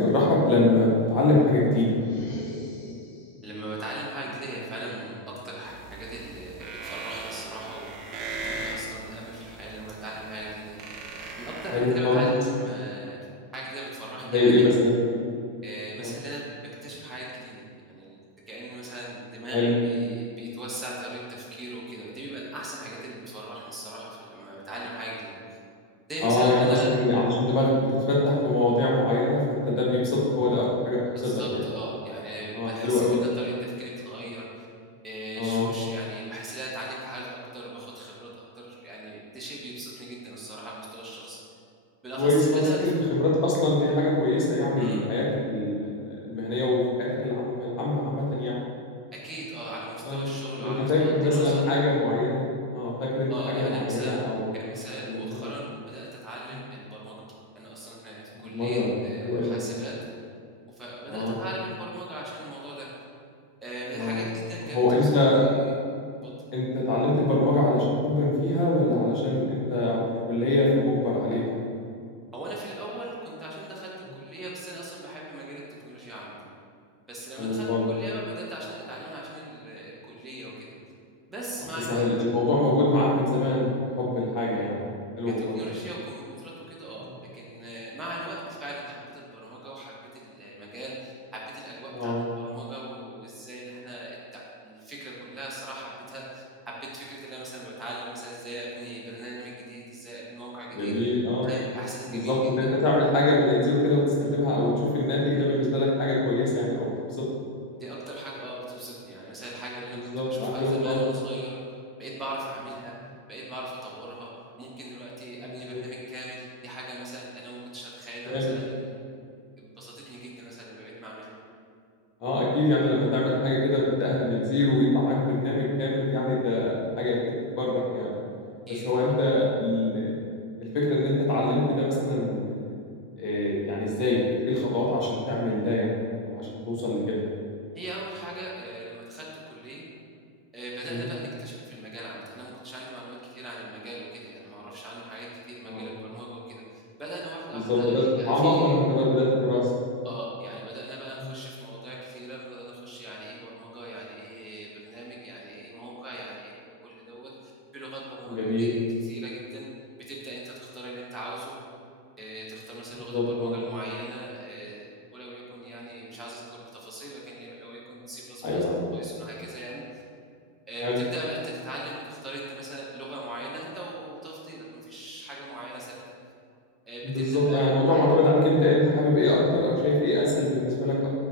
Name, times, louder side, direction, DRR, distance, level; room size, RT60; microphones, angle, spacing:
voice 1, 0.0-2.0 11.7-12.2 14.3-14.9 16.0-16.1 19.5-19.7 26.2-31.6 32.5-33.2 35.3-35.7 42.2-48.6 50.0-50.2 50.6-54.5 55.0-55.5 58.5-58.9 59.2-59.6 61.1-61.3 63.9-64.2 64.7-65.4 66.5-71.5 77.4-77.8 81.9-83.7 84.0-84.8 85.2-85.6 91.9-92.2 100.7-101.5 102.1-106.9 107.2-107.3 110.1-111.0 115.5-115.8 118.3-118.5 122.2-127.2 127.6-128.2 128.8-130.1 130.6-132.6 133.2-135.9 136.3-137.2 140.9-141.0 145.7-145.9 147.5-149.7 151.2-151.3 158.3-158.7 163.1-163.6 168.4-168.9 170.8-171.0 177.0-181.1, left 2 dB, 35° left, -5 dB, 1.5 m, -24 dB
sound 1, 1.9-3.5, left 2 dB, 55° left, 1.1 m, -40 dB
voice 2, 3.4-8.0 8.4-11.0 11.4-13.3 13.5-14.7 15.6-16.4 16.8-17.6 17.9-25.4 26.1-27.0 31.1-34.7 35.0-41.4 42.0-42.9 44.8-45.0 49.1-51.7 53.3-54.2 54.5-57.3 57.5-59.9 60.7-62.9 63.6-65.7 66.2-66.3 72.3-76.3 77.1-80.7 81.3-82.0 85.3-100.9 101.4-102.4 105.3-105.6 107.7-111.6 112.0-112.9 113.3-114.3 114.6-118.9 119.6-121.3 128.7-129.1 137.7-139.9 140.5-148.8 150.0-156.5 156.8-159.7 160.1-161.5 162.2-168.6 168.9-170.0 170.7-175.9 176.9-177.6 177.9-178.1, right 1 dB, 10° right, -6 dB, 1.3 m, -39 dB
sound 2, 5.7-11.9, right 3 dB, 35° right, 0.7 m, -39 dB
6.2 x 4.2 x 4.2 m, 2.3 s
figure-of-eight pair, 90°, 0 cm